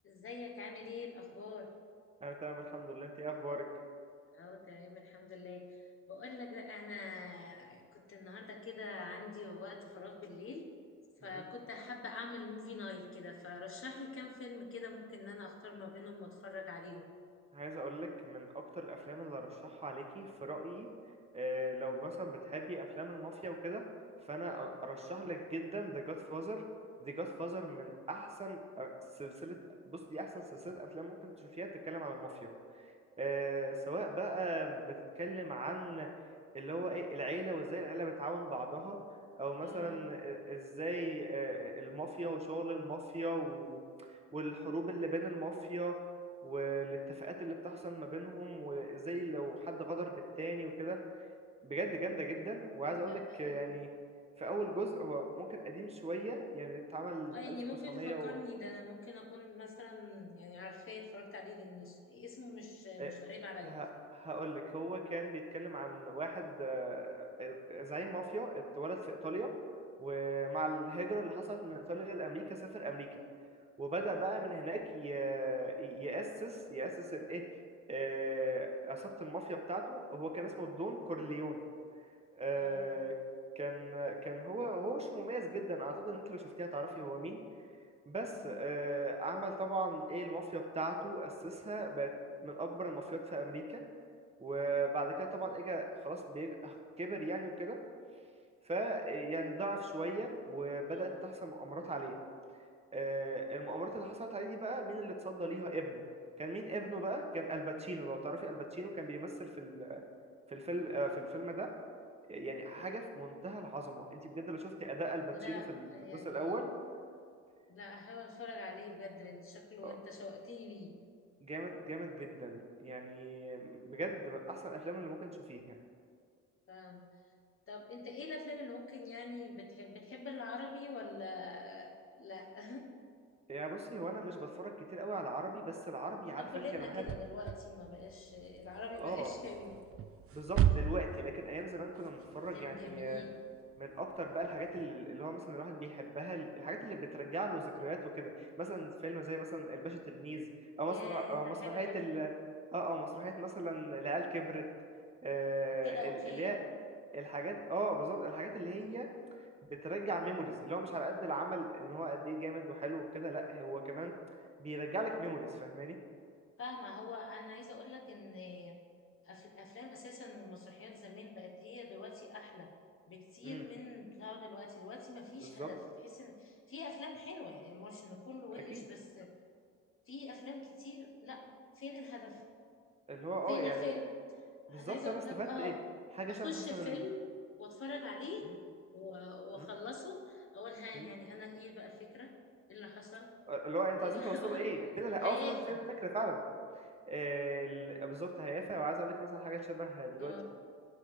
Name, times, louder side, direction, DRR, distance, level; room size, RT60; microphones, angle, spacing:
voice 1, 0.0-1.7 4.3-5.6 6.1-10.7 11.2-17.1 24.4-24.8 39.6-40.0 51.9-52.1 52.9-53.6 57.3-63.8 82.6-82.9 88.3-88.6 100.9-101.2 110.7-111.0 115.3-116.6 117.7-120.9 126.7-127.0 127.7-132.8 136.3-139.8 142.5-143.3 150.9-152.1 155.8-156.6 166.6-168.8 169.3-172.7 173.1-179.3 180.1-181.4 181.8-182.4 183.5-184.1 184.7-185.8 186.2-187.3 187.6-188.5 188.9-192.3 192.7-193.3 194.0-194.6 195.2-195.6 200.2-200.4, left 4 dB, 45° left, 2 dB, 1.3 m, -45 dB
voice 2, 2.2-3.7 11.2-11.4 17.5-20.9 21.3-23.8 24.2-26.6 27.0-28.9 29.2-29.5 29.8-32.5 33.2-36.1 36.5-39.0 39.4-46.0 46.4-51.3 51.6-53.9 54.4-57.6 57.9-58.4 63.0-63.1 63.6-69.5 70.0-73.2 73.8-77.4 77.9-81.6 82.3-83.2 83.5-87.4 88.1-92.1 92.4-93.8 94.4-97.8 98.6-102.1 102.9-106.0 106.4-110.0 110.5-111.7 112.3-116.7 119.8-120.0 121.4-125.8 133.5-137.0 138.9-139.3 140.3-143.2 143.8-150.5 150.8-152.3 152.7-154.7 155.2-156.6 157.1-159.4 159.7-164.1 164.6-166.0 173.4-173.7 175.4-175.7 178.5-178.9 183.1-183.9 184.7-185.7 186.1-187.0 188.5-188.6 189.6-189.7 190.9-191.1 193.5-196.4 196.7-200.4, right 2 dB, 20° right, 3 dB, 1.1 m, -39 dB
sound 1, 136.8-144.8, right 9 dB, 50° right, 0.5 m, -36 dB
10.0 x 5.5 x 4.8 m, 2.2 s
cardioid pair, 90°, 30 cm